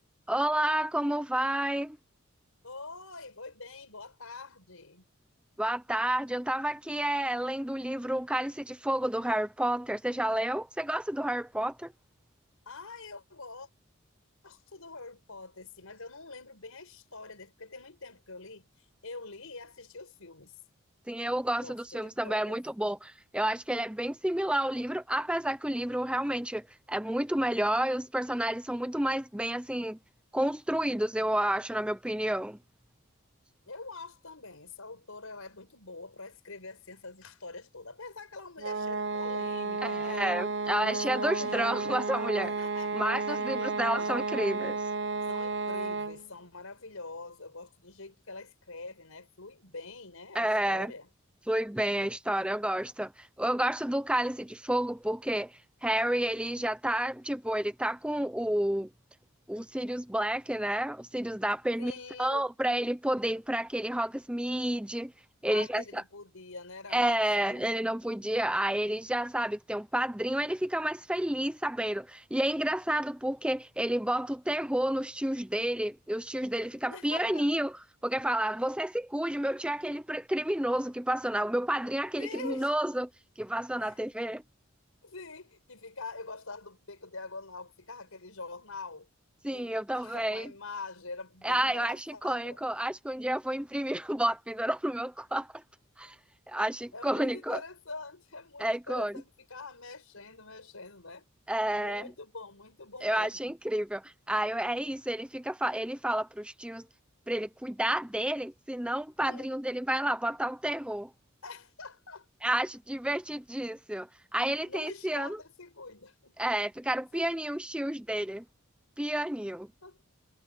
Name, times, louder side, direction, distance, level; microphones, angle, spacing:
voice 1, 0.3-2.0 5.6-11.9 21.1-30.0 30.3-32.6 39.8-42.5 42.9-44.8 50.3-50.9 51.5-58.9 59.5-61.9 62.2-65.1 65.4-66.0 66.9-77.7 78.0-83.1 83.4-84.4 89.4-90.5 91.4-95.6 96.0-96.2 96.5-97.6 98.6-99.2 101.5-102.1 103.0-106.9 107.3-111.1 112.4-115.4 116.4-118.4 119.0-119.7, right 1 dB, 5° right, 0.7 m, -30 dB
voice 2, 2.6-5.1 12.7-13.7 14.4-20.6 21.6-22.6 33.7-40.2 40.7-42.0 42.4-44.2 45.2-51.1 52.0-52.1 61.8-62.5 65.5-67.6 76.9-77.5 82.2-82.7 83.8-84.1 85.0-89.1 89.5-92.6 96.9-101.2 101.7-103.5 109.3-109.6 111.4-112.3 114.6-116.5 117.1-117.4 119.8-120.0, left 3 dB, 85° left, 5.3 m, -45 dB
sound 1, 38.6-46.3, right 4 dB, 55° right, 1.0 m, -32 dB
head